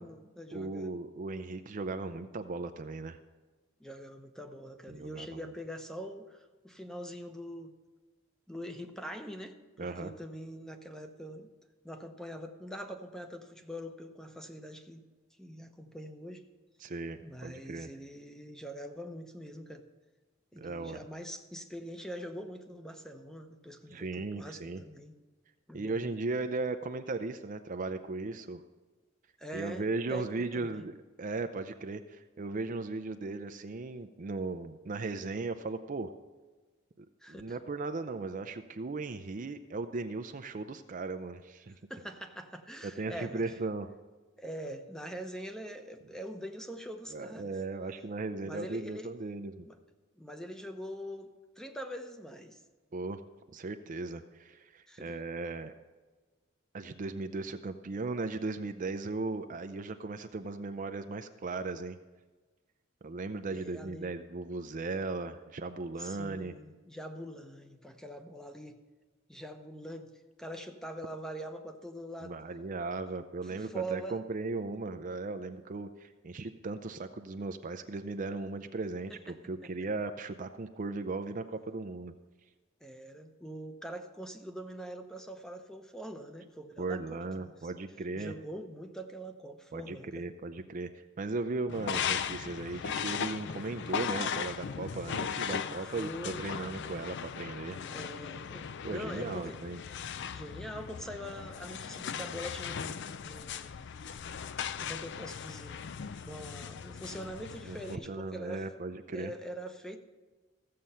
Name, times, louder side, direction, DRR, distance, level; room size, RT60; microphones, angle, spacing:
voice 1, 0.0-0.9 3.8-7.7 8.5-11.5 11.8-15.1 15.4-16.4 17.2-19.8 20.5-25.1 25.7-26.1 29.4-29.8 30.1-30.9 37.2-37.6 41.9-43.4 44.4-47.5 48.4-49.1 49.7-49.8 50.2-52.6 54.9-55.1 63.5-64.1 66.0-68.7 69.3-70.1 70.4-72.4 73.5-74.2 79.1-79.4 79.6-79.7 82.8-87.7 88.1-90.3 95.8-96.4 97.8-99.6 100.3-103.9 104.8-105.8 106.2-108.7 109.1-110.0, equal, 5° left, 6 dB, 0.8 m, -43 dB
voice 2, 0.5-3.2 4.9-5.4 9.8-10.1 16.8-17.9 20.6-21.0 23.9-24.8 25.7-28.6 29.5-36.1 37.3-41.8 43.0-43.9 47.1-49.7 52.9-53.2 53.5-55.7 56.7-62.0 63.0-66.5 72.2-82.1 86.8-88.3 89.7-90.9 91.2-97.8 98.8-99.8 107.7-109.3, right 3 dB, 40° right, 8 dB, 0.5 m, -37 dB
sound 1, 91.7-108.0, left 7 dB, 60° left, 0.4 m, -38 dB
15.0 x 7.6 x 5.6 m, 1.3 s
head